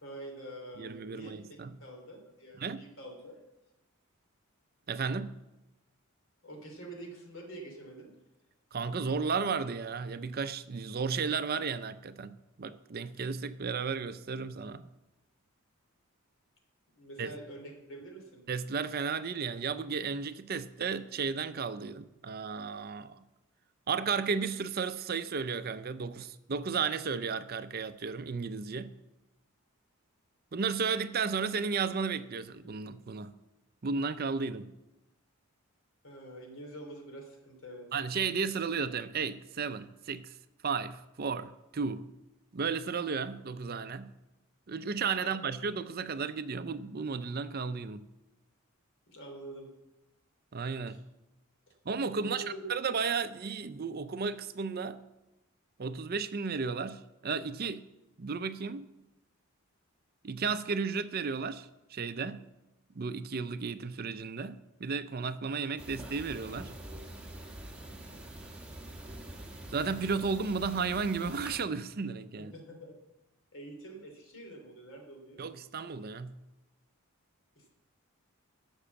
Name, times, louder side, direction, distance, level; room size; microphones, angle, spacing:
voice 1, 0.0-1.4 1.8-3.4 6.4-8.1 16.9-18.5 36.0-37.9 45.2-45.3 49.1-49.7 50.9-51.0 51.7-51.8 52.1-52.7 72.4-72.9 73.5-75.5 77.5-77.7, right 1 dB, 60° left, 3.3 m, -46 dB
voice 2, 0.8-1.8 2.6-2.9 4.9-5.3 8.7-14.8 17.2-17.3 18.5-23.2 23.9-28.9 30.5-33.3 33.8-34.7 37.9-40.3 40.6-42.1 42.5-44.1 44.7-48.0 50.5-51.0 51.9-52.4 52.7-55.0 55.8-57.8 58.2-58.9 60.2-62.4 62.9-66.7 69.7-72.5 75.4-76.3, right 5 dB, 45° right, 0.5 m, -34 dB
sound 1, 65.8-71.6, right 1 dB, 5° right, 1.1 m, -45 dB
15.0 x 6.2 x 7.0 m
head